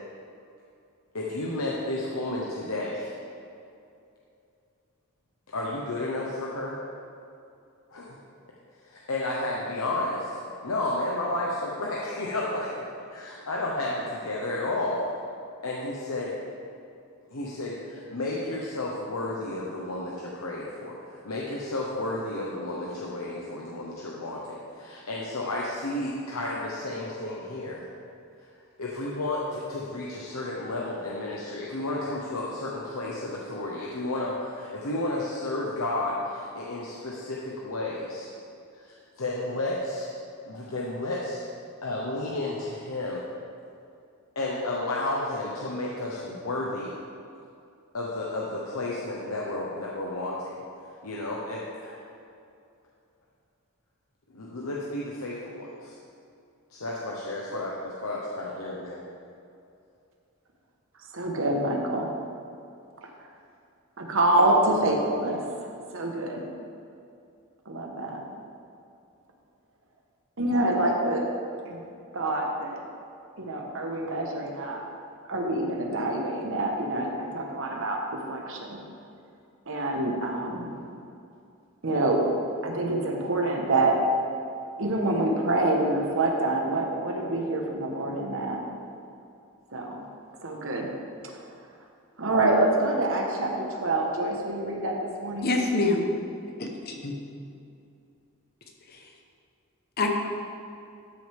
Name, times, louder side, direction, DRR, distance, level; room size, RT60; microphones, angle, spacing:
voice 1, 1.1-3.2 5.5-6.7 7.9-8.1 8.9-12.7 13.1-15.0 15.6-16.3 17.3-27.9 28.8-38.3 38.8-40.1 40.4-41.4 41.8-43.2 44.3-46.9 47.9-50.5 51.0-52.0 54.3-55.9 56.7-59.0, left 2 dB, 80° left, -4 dB, 1.0 m, -32 dB
voice 2, 61.1-62.1 64.0-65.4 65.9-66.4 67.7-68.2 70.4-71.3 71.7-71.9 72.1-72.8 73.4-74.8 75.3-78.8 79.7-80.7 81.8-82.3 82.6-84.0 84.8-88.6 89.7-90.0 90.4-90.9 91.2-91.4 92.2-95.6, right 2 dB, 65° right, 1 dB, 1.2 m, -26 dB
voice 3, 95.4-96.1 96.6-97.1 98.9-99.0 100.0-100.1, left 3 dB, 45° left, 2 dB, 1.0 m, -26 dB
13.0 x 6.4 x 3.5 m, 2.6 s
head